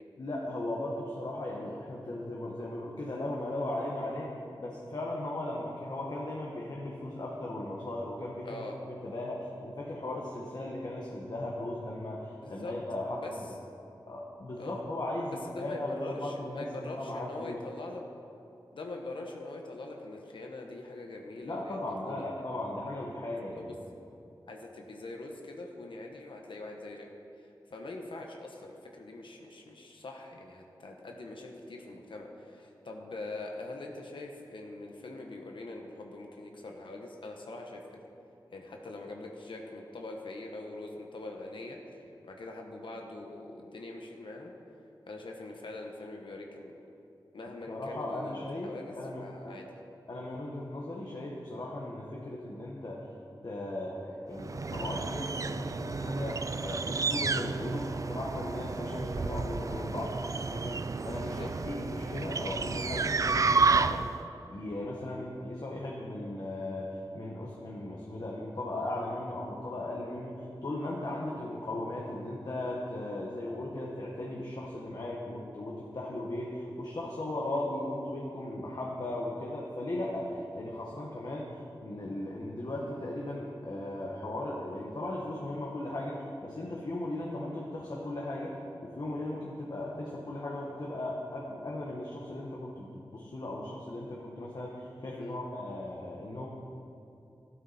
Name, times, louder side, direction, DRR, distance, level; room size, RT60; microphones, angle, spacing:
voice 1, 0.2-4.3 4.6-13.2 14.1-17.6 21.4-23.7 47.7-49.6 50.1-53.0 53.4-64.0 64.5-96.5, left 1 dB, 55° left, -3 dB, 1.4 m, -37 dB
voice 2, 8.4-8.8 12.4-12.8 13.1-13.3 14.6-14.8 15.5-18.0 18.7-22.3 22.8-23.3 23.5-23.7 24.5-27.1 27.4-38.0 38.5-44.5 45.1-46.8 47.3-49.7 61.2-61.5 77.4-77.6 95.2-95.4, left 2 dB, 85° left, 1 dB, 1.2 m, -43 dB
sound 1, 54.4-64.2, right 4 dB, 40° right, 0.4 m, -31 dB
13.0 x 12.5 x 4.3 m, 2.7 s
wide cardioid pair, 90°, 8 cm